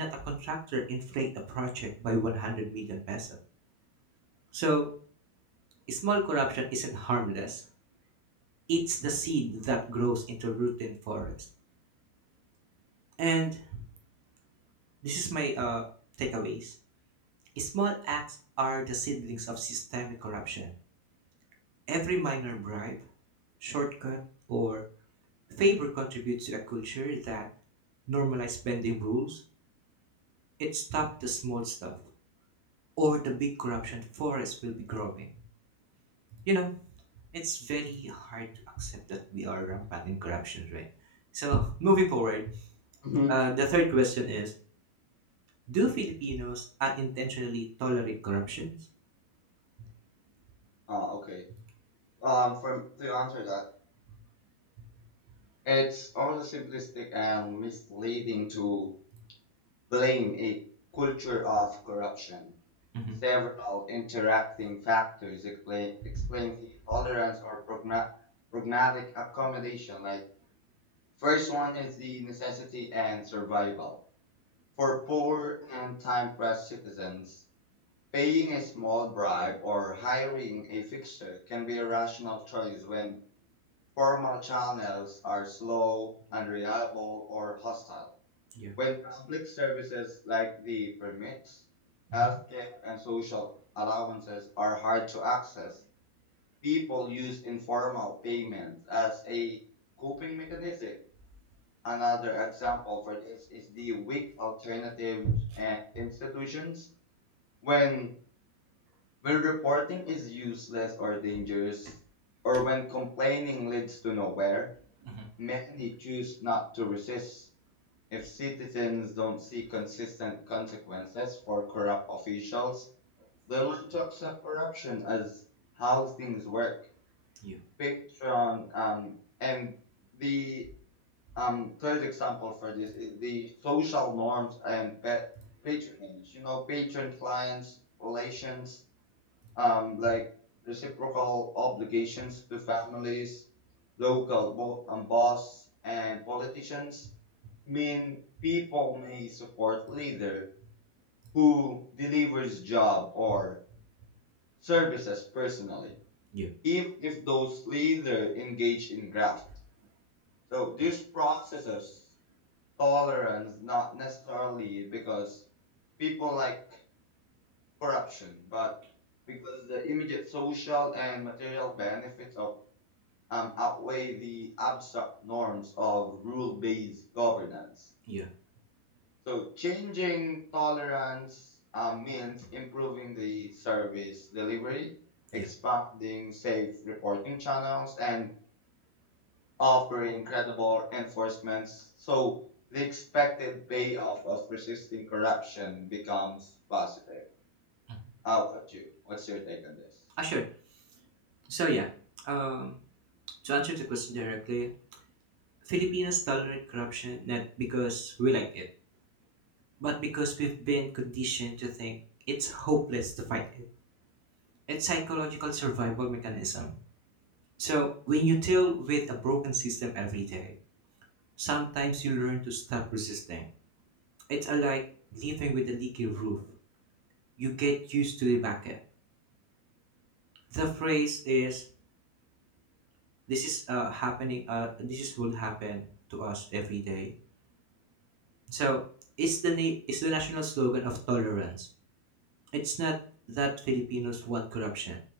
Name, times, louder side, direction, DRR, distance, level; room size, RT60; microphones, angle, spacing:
voice 1, 0.0-3.4 4.5-4.9 5.9-7.6 8.7-11.3 13.2-13.8 15.0-15.8 16.2-16.7 17.6-18.2 18.6-20.7 21.9-23.0 23.6-24.2 24.5-24.8 25.5-27.5 28.1-29.4 30.6-32.0 33.0-35.3 36.5-36.7 37.3-38.5 38.8-40.9 41.3-42.6 43.3-44.5 45.7-48.8 62.9-63.2 66.0-66.3 88.5-88.7 92.1-92.3 105.2-105.4 115.1-115.3 127.4-127.6 156.3-156.5 178.1-178.3 185.3-185.5 197.9-198.0 200.2-200.4 201.5-201.9 202.2-202.8 203.4-204.7 205.7-208.6 209.8-211.9 212.3-213.6 214.7-216.8 217.6-220.6 221.4-223.5 224.3-224.8 225.1-226.5 227.4-228.8 230.5-231.6 233.3-237.1 238.5-238.8 239.2-241.7 242.5-243.0 243.3-245.0, right 2 dB, 70° right, 3 dB, 2.9 m, -31 dB
voice 2, 50.9-51.4 52.2-53.6 55.6-58.9 59.9-60.6 60.9-62.5 63.2-65.9 66.3-68.0 68.5-70.2 71.2-74.0 74.8-77.4 78.1-83.2 84.0-88.1 88.8-91.6 92.1-93.5 93.8-95.8 96.6-99.6 100.0-100.9 101.8-105.3 105.6-106.9 107.6-108.1 109.2-111.9 112.4-114.7 115.4-117.5 118.1-122.8 123.5-125.3 125.8-126.7 127.8-129.1 129.4-129.7 130.1-130.6 131.4-135.2 135.6-137.7 138.0-138.8 139.6-140.2 140.6-143.4 144.0-147.1 147.7-148.2 148.4-150.4 151.3-153.6 154.6-155.9 156.6-159.4 160.5-162.0 162.8-165.4 166.0-166.5 167.8-168.7 169.3-172.1 172.4-172.5 173.3-177.7 179.3-181.5 181.7-184.9 185.3-188.3 189.6-192.3 192.7-197.2 198.2-199.8, left 2 dB, 45° left, -3 dB, 2.9 m, -31 dB
7.3 x 4.7 x 4.0 m, 0.43 s
omnidirectional pair, 4.5 m